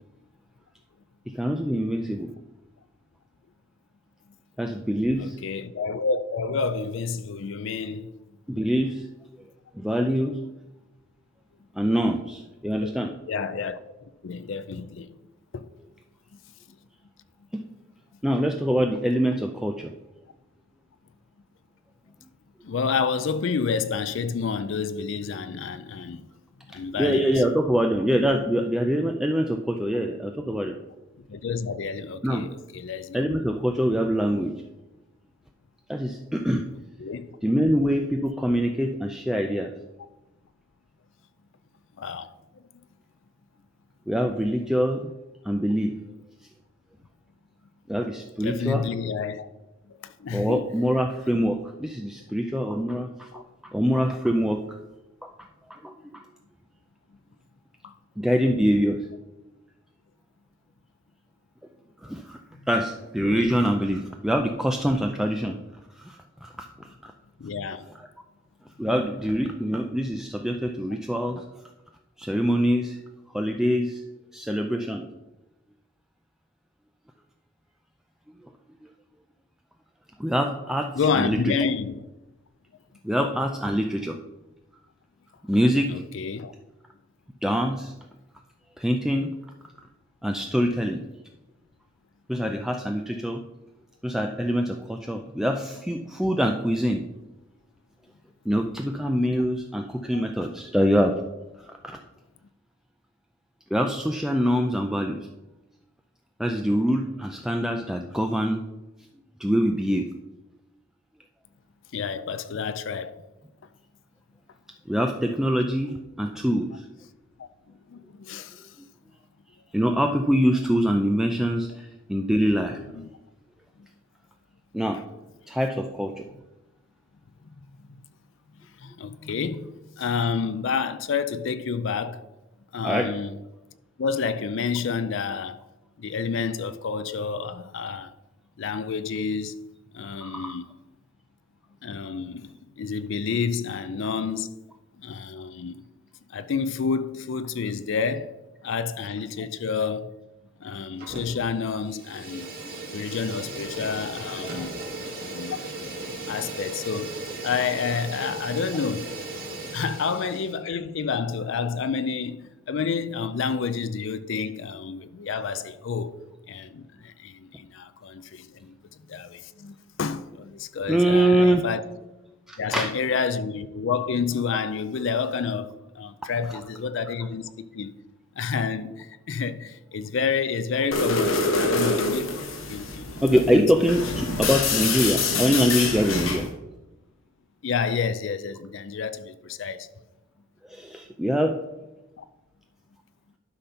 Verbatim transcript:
It can also be invincible. That's beliefs, Okay, by way, by way of invincible, you mean beliefs, values, and norms. You understand? yeah, yeah, definitely, definitely. Now let's talk about the elements of culture. Well, I was hoping you would expatiate more on those beliefs and and and, and Yeah, yeah, yeah. I'll values. talk about them. Yeah, that's they are the element, elements of culture. Yeah, I'll talk about it. Okay, those are the ele- okay, Now, okay, let's go. elements of culture. We have language. That is Okay. the main way people communicate and share ideas. Wow. We have religion and belief. We have the Definitely, spiritual I or moral framework. This is the spiritual or moral or moral framework guiding behaviors. That's the religion and belief. We have the customs and tradition. yeah. We have the ri- you know this is subjected to rituals, ceremonies, holidays, celebration. We have arts Go and on, I'm literature. hearing you. We have arts and literature, music, Okay. dance, painting, and storytelling. Those are the arts and literature. Those are elements of culture. We have fu- food and cuisine. You know, typical meals and cooking methods that you have. We have social norms and values. That is the rule and standards that govern the way we behave. Yeah, a particular tribe. We have technology and tools. You know how people use tools and inventions in daily life. Now, types of culture. Okay. Um, but sorry to take you back. All right. Um, just like you mentioned, uh, the elements of culture, uh, languages, um, um, is it beliefs and norms. Um, I think food, food too is there. Art and literature, um, social norms, and religion or spiritual um, aspect. So I, I I I don't know how many. If, if, if I'm to ask, how many how many um, languages do you think um, we have as a whole in in, in our country? Let me put it that way. Because uh, in fact, Mm, there are some areas you walk into and you'll be like, what kind of um, tribe is this? What are they even speaking? And it's very it's very common. I don't know if, if, if, if okay, are you you've talking to, about Nigeria? How many languages do you have in Nigeria? yeah, yes, yes, yes. Nigeria to be precise. We have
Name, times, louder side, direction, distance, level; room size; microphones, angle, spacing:
voice 1, 1.3-2.3 4.6-5.4 8.5-9.1 9.7-10.3 11.8-13.1 17.5-17.6 18.2-19.9 26.9-30.8 32.2-32.5 33.1-34.5 35.9-36.7 37.4-39.7 44.1-45.1 45.4-46.0 47.9-48.8 50.3-54.8 55.2-56.2 58.2-59.0 62.0-62.4 62.7-65.6 66.0-67.1 68.8-71.4 72.2-73.0 73.3-74.0 74.3-75.1 80.2-81.6 83.0-84.2 85.5-85.9 87.4-87.9 88.8-89.3 90.2-91.0 92.3-93.4 94.0-97.1 98.5-101.2 101.6-102.0 103.7-105.3 106.4-108.6 109.4-110.1 114.9-116.8 119.7-122.8 124.7-125.0 125.5-126.3 132.8-133.1 140.2-140.6 152.6-152.7 170.9-171.6 172.5-172.9 183.2-186.5 190.6-191.6, equal, ahead, 0.4 m, -24 dB
voice 2, 5.2-8.1 12.8-12.9 13.3-13.8 14.2-15.2 15.5-15.7 22.6-26.3 26.7-27.4 31.3-33.3 37.0-37.4 42.0-42.3 48.4-49.5 50.0-50.6 53.3-53.4 57.8-57.9 63.3-63.5 67.4-67.9 68.9-69.0 81.0-82.1 85.9-86.5 100.1-100.2 111.9-113.2 117.4-117.5 117.9-118.7 122.9-123.1 127.9-128.0 128.8-132.2 132.7-133.3 134.0-135.6 136.0-138.1 138.6-139.6 139.9-140.7 141.8-142.5 142.8-144.5 145.0-145.8 146.3-148.4 148.6-150.1 150.6-152.5 152.9-154.7 155.2-155.7 156.3-159.1 159.7-166.2 166.5-168.7 169.1-171.8 172.6-177.9 178.4-183.6 187.6-189.9 192.2-192.3, left 5 dB, 70° left, 0.4 m, -29 dB
Fire, 151.0-151.5 151.8-160.5, right 2 dB, 50° right, 2.4 m, -36 dB
sound 1, 180.9-186.5, left 3 dB, 90° left, 1.2 m, -26 dB
11.5 x 4.2 x 5.6 m
head